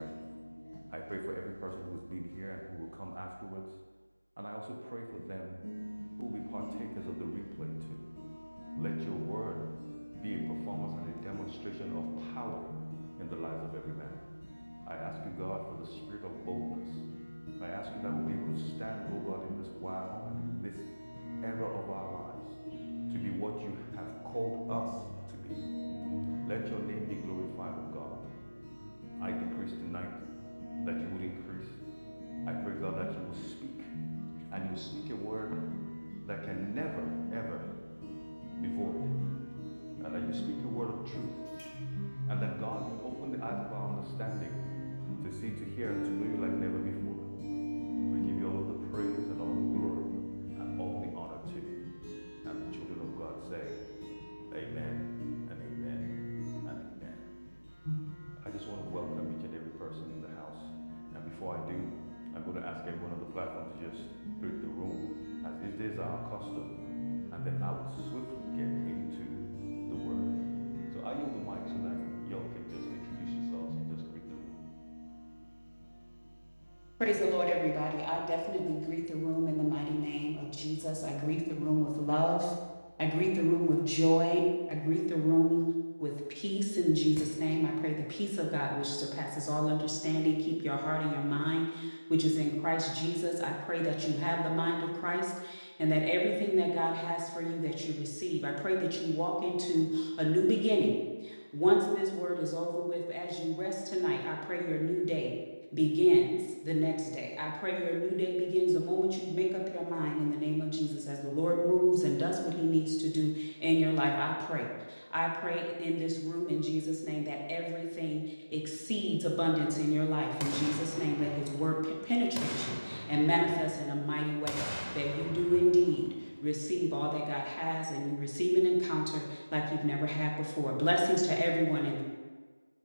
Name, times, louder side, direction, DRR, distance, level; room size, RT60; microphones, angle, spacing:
voice 1, 0.0-2.0 2.3-2.5 5.6-51.1 51.4-56.7 57.0-76.8, equal, 20° left, -8 dB, 0.7 m, -40 dB
voice 2, 0.9-3.7 4.4-5.6 6.2-8.0 8.8-9.6 10.2-12.7 13.2-14.1 14.9-16.8 17.6-20.7 21.4-22.4 23.1-24.9 25.3-25.6 26.5-28.2 29.2-30.1 30.8-31.7 32.5-33.9 34.5-35.5 36.2-37.7 38.5-39.0 40.0-41.3 42.3-44.6 45.2-47.2 48.1-50.0 50.6-51.7 52.4-53.8 54.5-55.0 55.5-56.1 56.7-57.1 58.4-60.5 61.1-61.9 62.3-64.0 64.4-65.1 65.4-66.8 67.3-69.4 69.9-70.3 70.9-74.0 74.3-74.6, right 1 dB, 30° right, 0 dB, 0.3 m, -41 dB
voice 3, 77.0-82.5 83.0-84.4 84.7-85.6 86.0-101.0 101.2-105.3 105.7-132.0, equal, 75° left, -1 dB, 0.8 m, -31 dB
Boom, 120.4-121.9 122.3-124.0 124.4-126.7 127.1-127.2, equal, 75° right, 0.6 m, -41 dB
3.5 x 3.4 x 3.3 m, 1.4 s
figure-of-eight pair, 175°, 0 cm